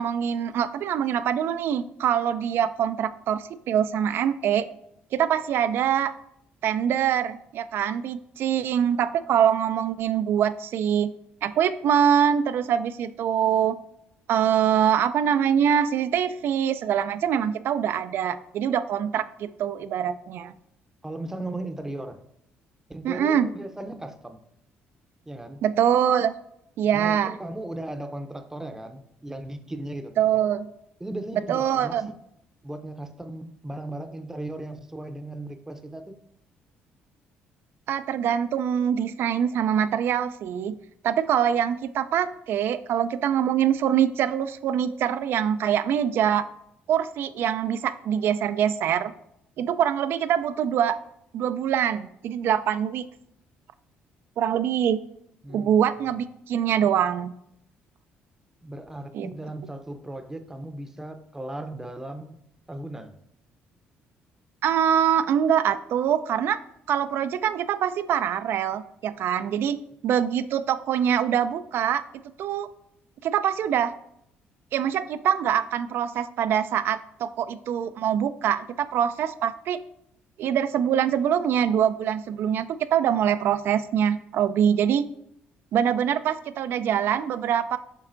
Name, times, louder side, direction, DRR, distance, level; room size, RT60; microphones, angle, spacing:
voice 1, 0.0-4.7 5.1-6.1 6.6-11.1 11.4-13.8 14.3-20.5 23.0-23.5 25.6-26.3 26.8-27.3 30.2-30.7 31.5-32.1 37.9-40.8 41.0-46.4 46.9-49.1 49.6-51.0 51.3-53.0 54.4-55.0 55.5-57.3 59.1-59.3 64.6-66.6 66.9-69.8 70.0-72.0 72.4-72.7 73.2-73.9 74.7-79.8 80.4-85.0 85.7-87.8, right 9 dB, 65° right, 12 dB, 0.4 m, -24 dB
voice 2, 21.0-22.2 22.9-24.4 25.3-25.6 26.9-30.4 31.0-32.1 32.6-36.2 55.4-55.7 56.1-56.2 58.6-62.4 62.7-63.2, right 1 dB, 10° right, 8 dB, 0.6 m, -37 dB
7.4 x 5.3 x 2.6 m, 0.77 s
cardioid pair, 95°, 4 cm